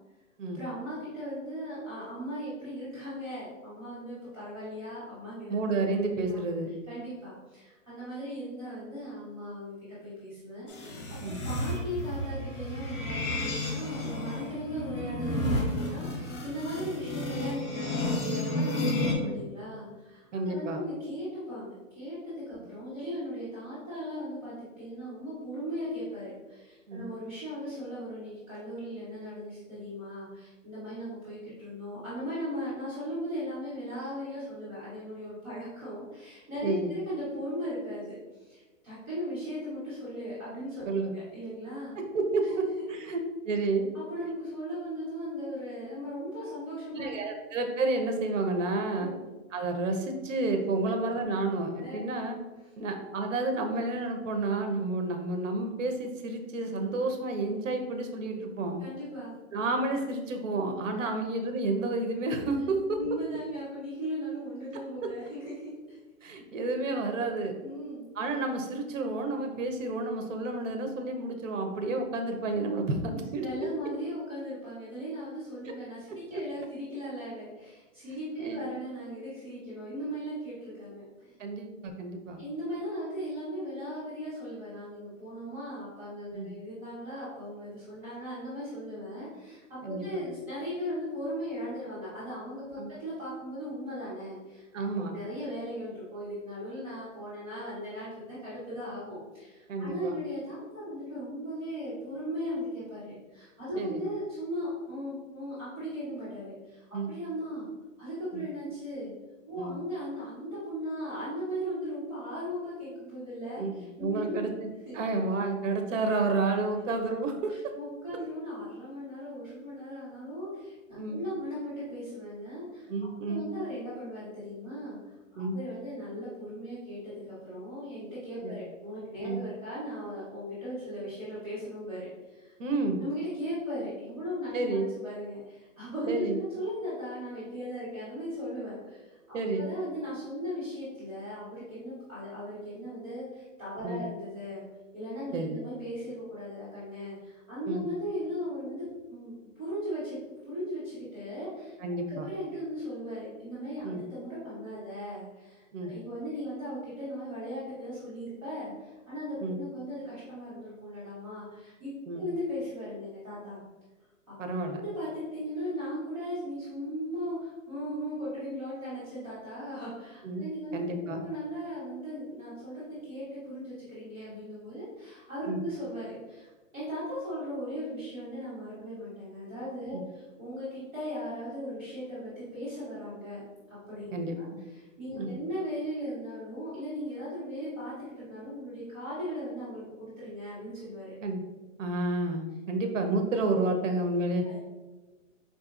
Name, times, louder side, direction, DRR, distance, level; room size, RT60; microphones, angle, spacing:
voice 1, 0.5-5.5 6.3-6.4 6.9-40.9 41.3-41.9 42.4-42.5 43.9-47.3 49.0-49.2 51.8-52.0 58.8-59.4 61.0-61.1 62.9-66.0 67.6-68.1 73.4-81.3 82.4-94.7 95.1-107.7 108.0-109.1 109.5-114.6 114.8-114.9 117.5-122.9 123.3-125.0 125.3-132.5 133.0-144.6 144.9-150.2 150.5-151.7 152.1-163.6 164.7-170.7 171.0-184.1 184.4-191.1 194.4-194.6, equal, 20° right, -14 dB, 1.4 m, -38 dB
voice 2, 5.5-6.7 11.2-11.4 20.3-20.8 26.9-27.1 36.6-36.9 40.9-41.1 42.0-43.9 47.0-49.1 49.5-52.4 52.8-58.8 59.5-63.0 65.0-65.1 66.2-67.5 68.2-73.7 76.3-76.4 78.4-78.7 81.4-82.4 86.3-86.5 89.8-90.2 92.8-92.9 94.7-95.1 99.7-100.1 103.8-104.0 106.9-107.1 108.3-108.4 109.6-109.7 113.6-117.6 121.0-121.2 122.9-123.4 125.3-125.5 128.4-128.6 129.2-129.4 132.6-133.0 134.5-134.9 136.1-136.4 139.3-139.7 143.8-144.0 145.3-145.6 147.7-147.9 151.8-152.3 153.8-154.0 155.7-155.9 159.4-159.6 162.1-162.3 164.4-164.8 170.2-171.2 175.5-175.6 179.9-180.0 184.1-184.6 185.1-185.4 191.2-191.4 191.8-194.4, right 2 dB, 65° right, 5 dB, 0.7 m, -30 dB
sound 1, 10.7-19.1, left 1 dB, 60° left, 1.1 m, -32 dB
5.1 x 2.7 x 2.4 m, 1.2 s
hypercardioid pair, 175°, 40 cm